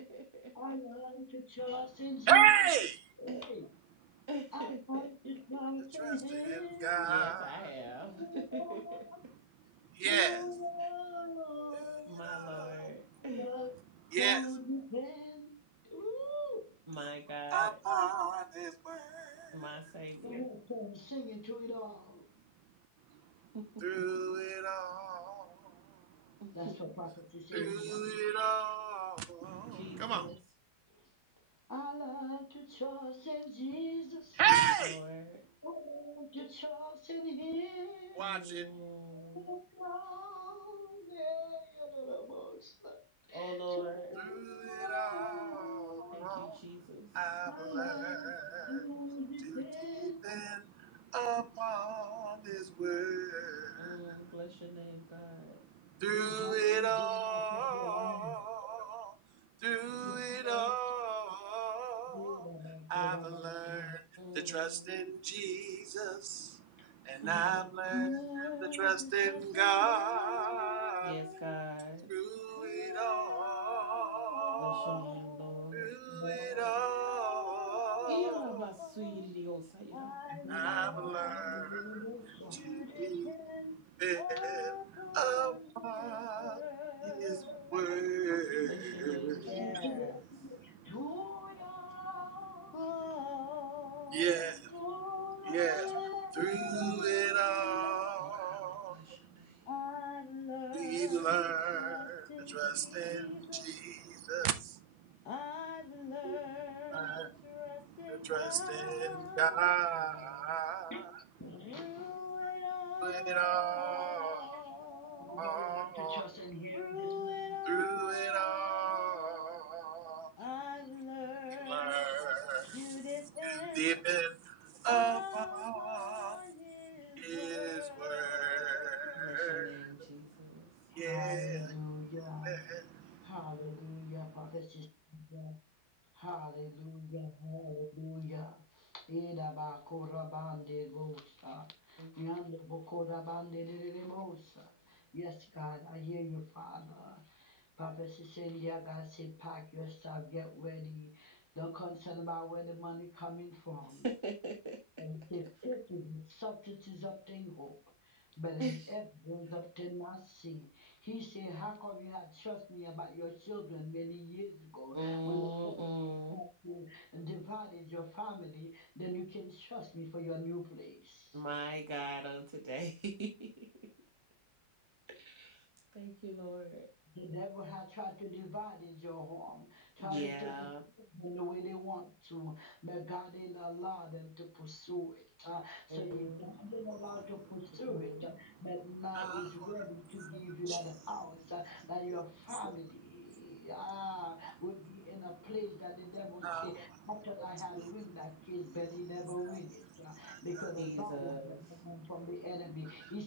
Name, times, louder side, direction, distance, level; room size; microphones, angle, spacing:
voice 1, 0.0-0.6 3.3-3.4 4.3-5.1 7.0-8.8 12.1-13.5 16.9-17.7 19.5-20.4 23.5-23.8 26.4-26.8 29.7-30.4 34.5-35.4 38.2-39.5 43.3-44.2 46.1-47.1 53.8-55.6 59.9-60.1 64.2-64.9 67.2-67.4 67.8-67.9 71.0-72.1 74.6-75.9 78.1-80.2 88.6-90.0 98.2-99.7 109.9-110.5 113.9-114.7 129.2-130.7 142.0-142.1 154.0-154.8 158.6-158.9 164.9-166.4 171.3-173.7 175.1-175.7 175.9-176.9 180.0-180.8 185.9-186.5 187.9-188.3 200.8-201.8, right 1 dB, 20° right, 0.8 m, -43 dB
voice 2, 0.5-2.5 3.2-3.7 4.5-7.1 8.1-9.2 10.0-12.3 13.2-13.7 14.2-16.8 20.2-22.3 26.5-28.1 30.9-31.0 31.7-34.4 35.6-38.6 39.1-46.3 47.5-48.4 48.7-50.2 56.1-58.4 60.0-60.7 62.1-64.0 64.4-64.5 66.8-66.9 67.2-68.2 75.8-76.8 80.3-83.0 89.5-92.8 94.7-98.1 110.9-112.2 115.3-117.5 122.6-122.9 126.9-127.1 130.9-132.6 133.2-134.9 135.3-135.6 136.1-154.0 155.0-165.8 166.3-171.4 177.1-180.7 181.1-203.2, left 1 dB, 15° left, 0.6 m, -43 dB
voice 3, 2.3-3.0 6.0-6.1 6.5-7.7 9.9-10.4 12.2-12.9 14.1-14.5 17.5-19.7 23.8-26.0 27.5-30.4 34.4-35.0 38.2-38.7 44.2-46.6 47.1-48.8 49.5-49.6 50.0-54.3 55.3-55.6 55.9-59.1 59.6-62.4 62.9-64.0 64.3-68.5 68.8-71.1 72.1-75.0 75.7-78.6 80.5-82.0 82.5-83.3 84.0-84.7 85.1-86.6 87.0-89.5 90.7-90.9 94.1-94.8 95.5-95.9 96.3-99.2 100.7-104.8 106.2-106.4 106.9-107.3 108.1-111.1 113.0-116.2 117.7-120.3 121.7-122.9 123.4-126.4 127.2-129.9 131.0-131.7 132.4-133.3 189.1-189.5 190.7-190.8 193.3-193.6 194.4-194.5 196.4-196.7 199.5-199.6 200.1-200.7 201.2-201.3, right 10 dB, 80° right, 1.5 m, -35 dB
voice 4, 67.9-71.6 72.6-75.9 76.8-79.3 79.9-81.6 82.5-83.8 84.1-88.0 89.4-90.2 92.7-94.6 95.7-96.5 96.8-97.1 97.4-98.4 99.7-101.4 101.7-103.6 105.2-109.7 111.5-115.5 116.7-119.6 120.4-122.0 122.7-124.0 124.9-129.5, left 6 dB, 60° left, 1.4 m, -42 dB
7.3 x 5.9 x 3.6 m
omnidirectional pair, 2.2 m